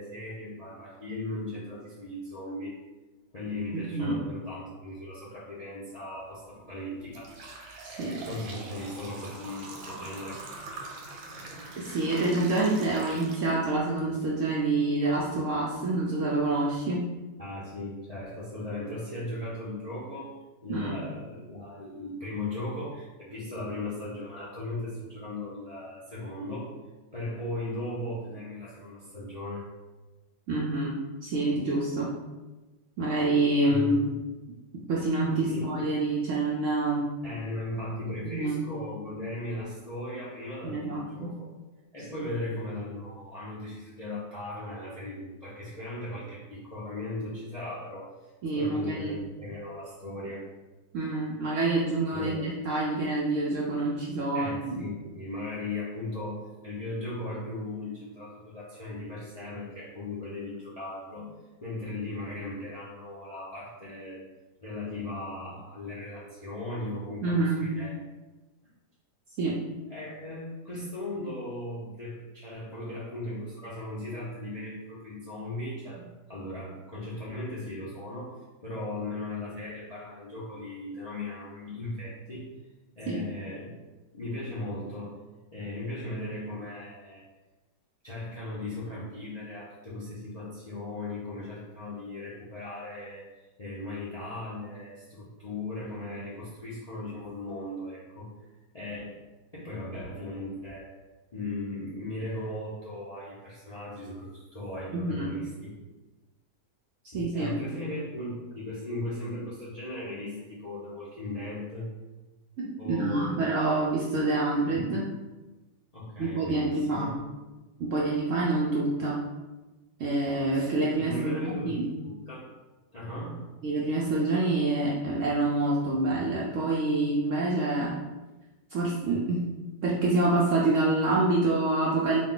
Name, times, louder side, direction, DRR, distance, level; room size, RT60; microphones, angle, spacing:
voice 1, 0.0-2.8 3.3-7.3 8.3-10.4 17.4-20.4 20.6-26.7 27.1-29.7 33.6-34.1 35.5-35.8 37.2-41.4 41.9-48.3 48.5-50.4 52.1-52.5 54.3-61.3 61.6-64.2 64.6-68.1 69.9-78.3 78.6-82.5 82.9-83.8 84.1-85.1 85.5-87.2 88.0-98.3 98.7-99.2 99.5-100.9 101.3-105.7 107.1-111.9 112.8-113.5 114.7-115.0 115.9-117.1 120.1-121.7 122.0-122.5 122.9-123.5, left 1 dB, 45° left, -7 dB, 0.5 m, -37 dB
voice 2, 3.7-4.2 7.8-8.2 11.8-17.1 20.7-20.9 30.5-30.9 31.2-32.1 33.0-34.1 34.9-37.1 38.2-38.6 40.6-41.3 48.4-49.2 50.9-54.5 67.2-67.7 69.4-69.5 83.1-83.2 104.9-105.3 107.1-107.5 112.6-115.0 116.2-117.1 117.8-119.2 120.0-121.9 123.6-128.0 128.7-129.4 129.8-132.2, right 2 dB, 70° right, -5 dB, 0.7 m, -27 dB
sound 1, 6.2-6.4 6.9-14.0 14.4-14.5 15.4-15.5 16.0-16.1 16.5-16.8, right 3 dB, 85° right, 1.3 m, -43 dB
4.0 x 2.2 x 3.7 m, 1.1 s
omnidirectional pair, 1.8 m